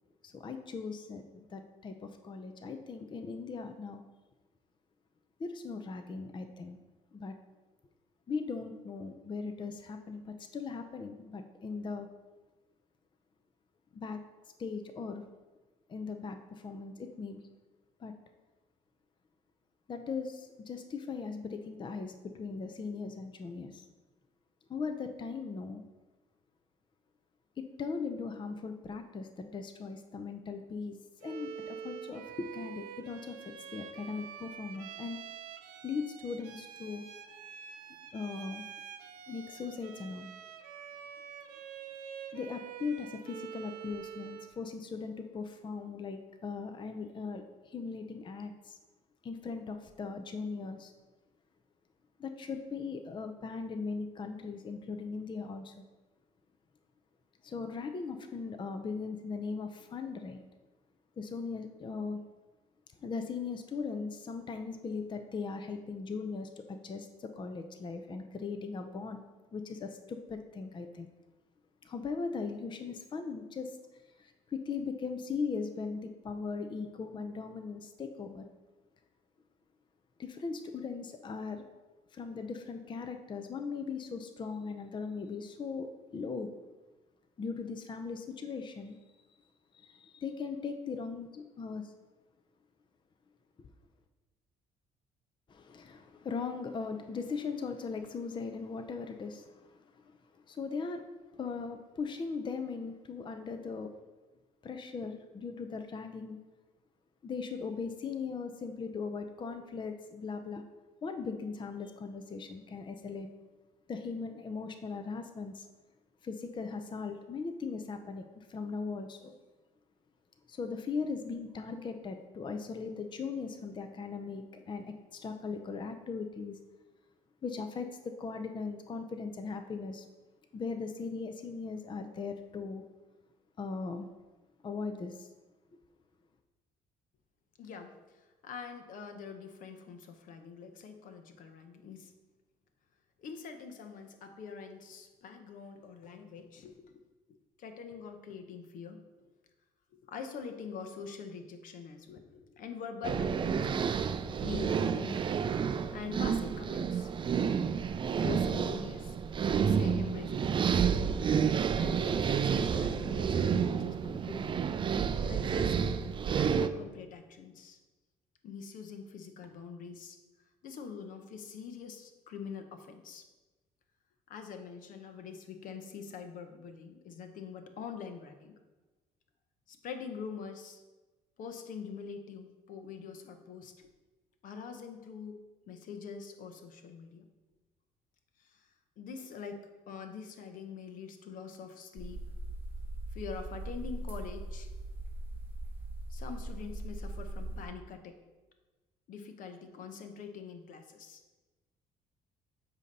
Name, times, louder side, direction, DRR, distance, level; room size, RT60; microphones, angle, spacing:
voice 1, 0.2-4.0 5.4-6.8 7.1-7.4 8.3-12.1 13.9-14.2 14.6-15.2 15.9-17.5 18.0-18.1 19.9-23.8 24.7-25.8 27.6-35.2 35.8-37.0 37.9-38.6 39.3-40.3 42.3-48.8 49.2-50.9 52.2-55.8 57.4-60.4 61.2-62.2 63.0-69.2 69.5-71.1 71.8-73.7 74.2-78.4 80.2-81.6 82.1-86.5 87.4-89.0 89.7-91.9 95.5-100.0 100.3-101.1 101.3-103.9 104.6-106.4 107.2-110.6 111.0-113.3 113.9-115.7 116.2-119.3 120.5-126.6 127.4-130.1 130.5-132.8 133.6-134.1 134.6-135.3, left 5 dB, 30° left, 7 dB, 0.5 m, -39 dB
Bowed string instrument, 31.2-44.6, right 8 dB, 85° right, 0.6 m, -46 dB
voice 2, 137.6-142.1 143.2-146.9 147.6-149.0 150.1-153.8 154.4-155.3 155.9-157.1 158.2-159.2 159.5-160.9 161.7-164.4 165.2-166.0 166.5-167.8 168.4-170.2 170.6-173.2 174.3-178.5 179.7-180.8 181.4-183.9 184.4-185.4 185.7-187.3 188.4-188.7 189.0-189.6 189.9-192.3 193.1-194.7 196.1-198.2 199.1-201.2, left 6 dB, 65° left, 6 dB, 0.8 m, -44 dB
sound 1, 153.0-166.7, right 7 dB, 35° right, 0.4 m, -30 dB
sound 2, 192.0-197.7, right 1 dB, 15° right, 1.1 m, -40 dB
8.0 x 2.8 x 5.3 m, 1.2 s
supercardioid pair, 80°, 15 cm